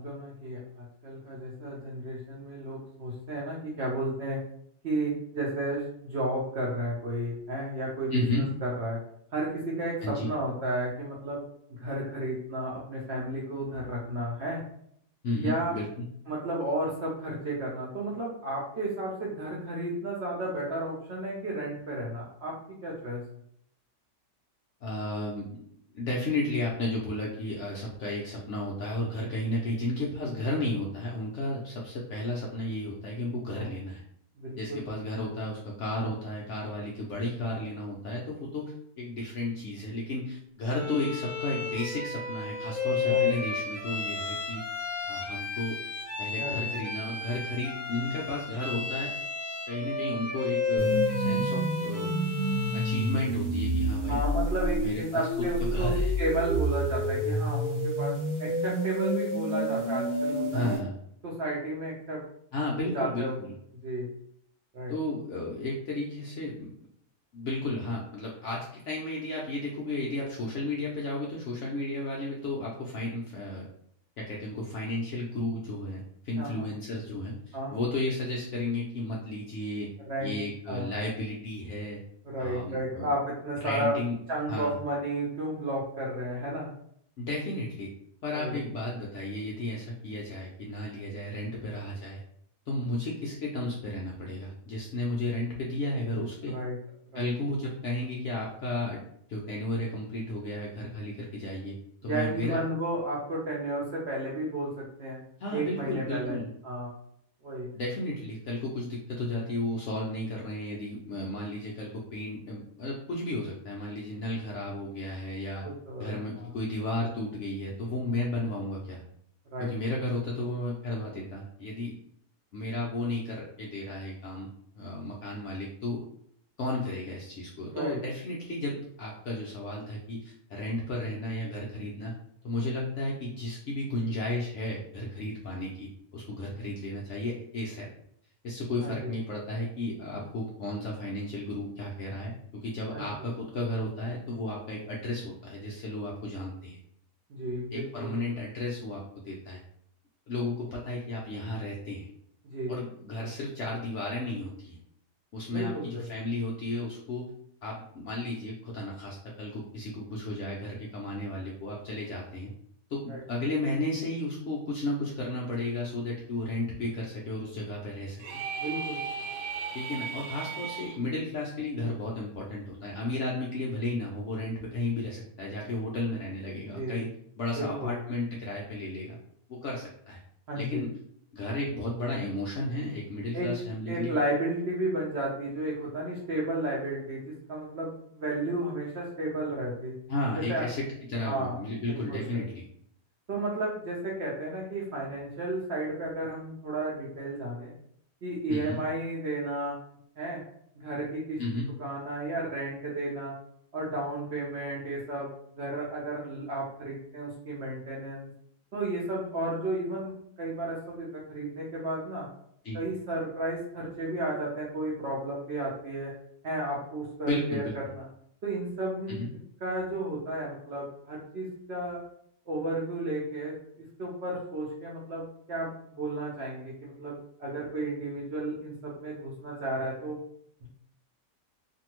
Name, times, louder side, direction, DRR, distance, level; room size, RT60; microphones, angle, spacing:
voice 1, 0.0-4.4 4.8-9.0 9.3-11.4 11.7-14.6 15.4-15.7 16.3-22.5 22.8-23.2 33.5-33.7 34.4-34.8 43.0-43.3 46.4-46.8 54.1-58.1 58.4-60.8 61.2-62.2 62.9-63.4 63.8-64.1 64.7-64.9 76.4-76.7 77.5-77.8 80.0-80.3 80.7-80.9 82.2-83.9 84.3-86.7 88.3-88.6 96.5-96.8 97.1-97.3 102.0-105.2 105.5-106.4 106.6-106.9 107.4-107.7 115.6-116.5 119.5-119.7 127.7-128.0 138.8-138.9 142.9-143.1 147.3-148.1 152.4-152.7 155.5-156.1 163.1-163.2 168.6-169.0 176.7-177.0 177.6-177.9 180.5-180.8 183.3-183.5 183.9-187.9 188.1-189.9 190.3-190.7 191.2-191.6 191.9-192.4 193.3-197.7 198.2-199.8 200.2-200.4 200.8-201.4 201.8-203.3 203.7-205.3 205.5-208.3 208.7-212.3 212.7-216.1 216.4-218.0 218.4-219.2 219.6-222.0 222.5-230.2 230.6-230.7, right 1 dB, 65° right, -4 dB, 0.6 m, -33 dB
voice 2, 8.1-8.5 10.0-10.3 15.2-16.0 24.8-25.6 25.9-34.0 34.6-44.6 45.1-45.8 46.2-49.1 49.7-52.1 52.7-54.2 54.7-55.3 55.6-56.2 60.5-60.9 62.5-63.5 64.9-66.7 67.3-73.7 74.2-79.9 80.2-82.0 82.4-83.1 83.6-84.2 84.5-84.7 87.2-87.9 88.2-92.2 92.7-96.6 97.1-99.0 99.3-101.7 102.0-102.6 105.4-106.5 107.7-115.7 116.0-119.0 119.6-122.0 122.5-124.5 124.8-126.0 126.6-132.1 132.4-137.9 138.4-146.8 147.7-149.6 150.3-152.1 152.7-154.8 155.3-157.3 157.6-162.5 162.9-168.2 169.7-177.1 177.4-179.2 179.5-180.2 180.5-180.9 181.3-184.1 190.1-192.6 198.5-198.8 201.4-201.7 212.6-212.8 217.3-217.7 219.1-219.3, left 1 dB, 80° left, -3 dB, 0.6 m, -33 dB
Bowed string instrument, 40.7-53.2, left 4 dB, 25° left, 0.6 m, -32 dB
sound 1, 50.8-60.8, right 1 dB, 35° right, 1.0 m, -29 dB
sound 2, 168.2-171.0, right 6 dB, 85° right, 1.2 m, -36 dB
2.6 x 2.6 x 2.9 m, 0.68 s
omnidirectional pair, 1.8 m